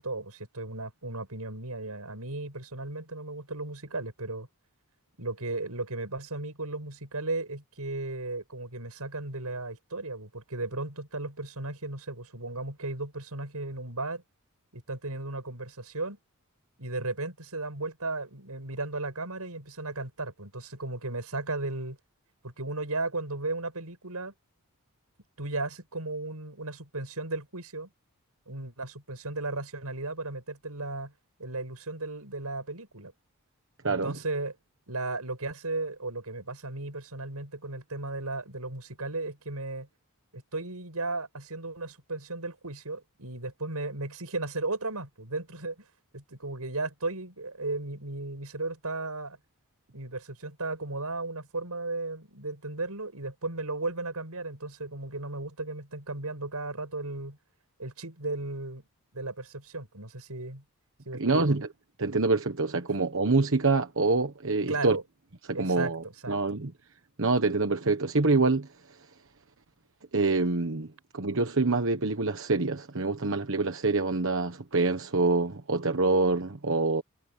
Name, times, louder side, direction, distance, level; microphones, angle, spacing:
voice 1, 0.0-4.5 5.2-14.2 14.7-16.2 16.8-22.0 22.4-24.3 25.4-27.9 28.5-31.1 31.4-33.1 33.8-34.5 34.9-39.9 40.3-45.8 46.1-49.4 49.9-57.4 57.8-58.8 59.1-60.6 61.0-61.6 64.7-65.0 65.5-66.4, right 2 dB, 85° right, 6.3 m, -35 dB
voice 2, 61.1-61.7 62.0-65.0 65.5-66.7 67.2-68.7 70.1-70.9 71.1-77.0, right 3 dB, 60° right, 1.2 m, -26 dB
head